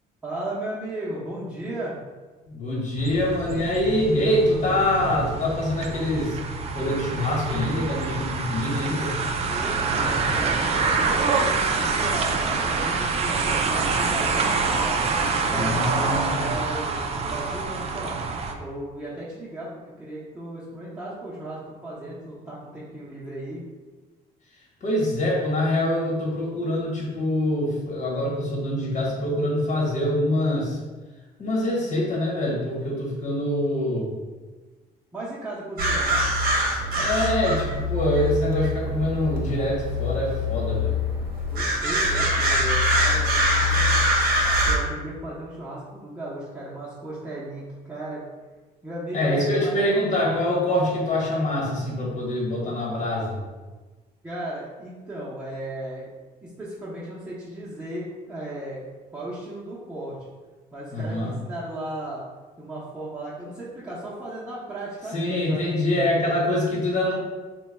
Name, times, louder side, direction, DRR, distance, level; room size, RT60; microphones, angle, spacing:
voice 1, 0.2-2.0 9.5-14.7 15.4-18.2 18.6-19.7 20.0-23.6 35.1-36.2 41.5-44.0 44.6-48.2 48.8-50.1 54.2-56.1 56.4-58.8 59.1-60.2 60.7-62.2 62.6-65.6, right 1 dB, 10° right, -9 dB, 0.7 m, -35 dB
voice 2, 2.5-6.4 6.7-9.2 15.5-16.5 24.8-30.8 31.4-34.1 36.9-41.0 49.1-53.4 60.9-61.3 65.1-67.2, left 1 dB, 45° left, -3 dB, 1.3 m, -25 dB
sound 1, 3.0-18.5, right 4 dB, 40° right, 0.4 m, -26 dB
sound 2, 35.8-44.8, equal, 55° right, 0.8 m, -23 dB
2.8 x 2.2 x 4.1 m, 1.3 s
cardioid pair, 110°, 17 cm